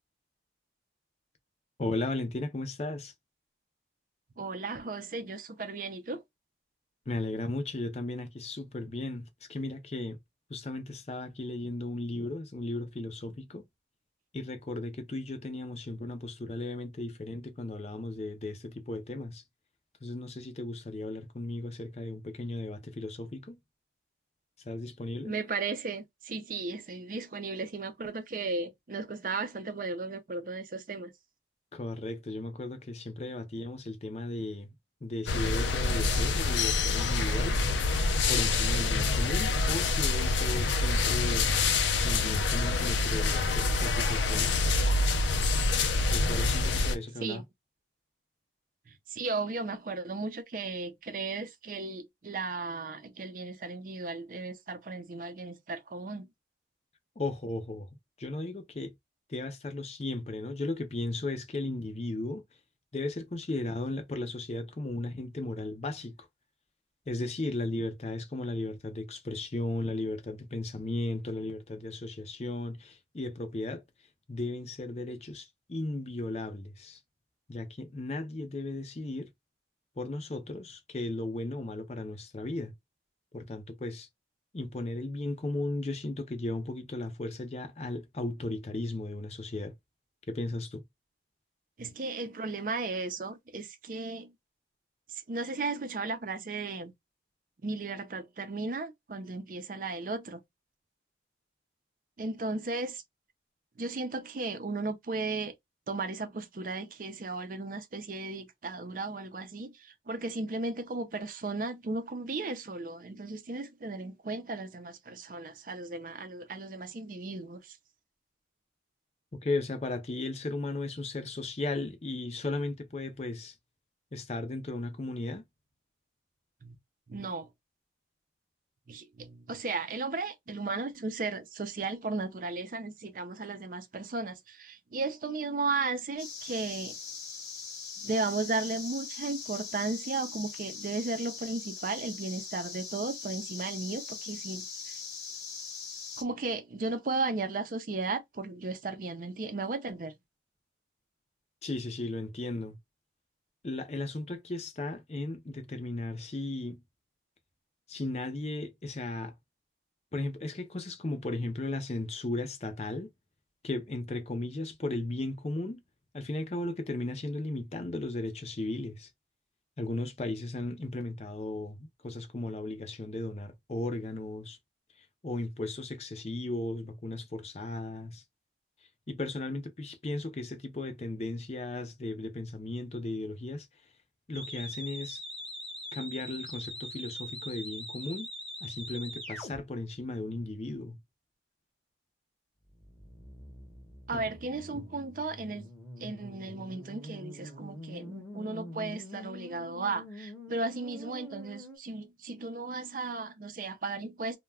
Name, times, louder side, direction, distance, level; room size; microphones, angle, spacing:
voice 1, 1.8-3.1 7.1-10.2 10.5-13.6 14.3-19.4 20.0-23.6 24.6-25.3 31.7-34.7 35.0-37.6 38.3-41.5 42.0-44.6 46.1-47.4 57.2-57.9 58.2-58.9 59.3-62.4 62.9-66.3 67.1-73.8 74.3-77.0 77.5-79.3 80.0-82.7 83.3-84.1 84.5-89.7 90.3-90.8 119.4-123.5 124.1-125.4 151.6-152.8 153.6-156.8 157.9-159.3 160.1-163.1 163.6-165.8 166.1-169.1 169.8-174.6 175.2-178.2 179.1-183.7 184.3-185.2 185.9-188.3 188.6-191.0 194.1-194.2 194.7-194.8, left 2 dB, 35° left, 0.5 m, -36 dB
voice 2, 4.4-6.2 25.3-31.1 47.2-47.4 49.1-56.3 91.8-94.3 95.1-96.9 97.6-100.4 102.2-103.0 103.8-105.5 105.9-117.8 126.6-126.8 127.1-127.5 128.9-137.0 138.0-145.0 146.2-150.1 194.1-195.7 196.0-204.4, right 3 dB, 45° right, 0.5 m, -35 dB
sound 1, 35.3-47.0, left 3 dB, 85° left, 0.5 m, -26 dB
sound 2, 136.2-146.2, left 5 dB, 60° left, 0.9 m, -41 dB
sound 3, 184.3-189.6 192.7-201.8, equal, 5° left, 0.8 m, -44 dB
2.3 x 2.2 x 3.2 m
head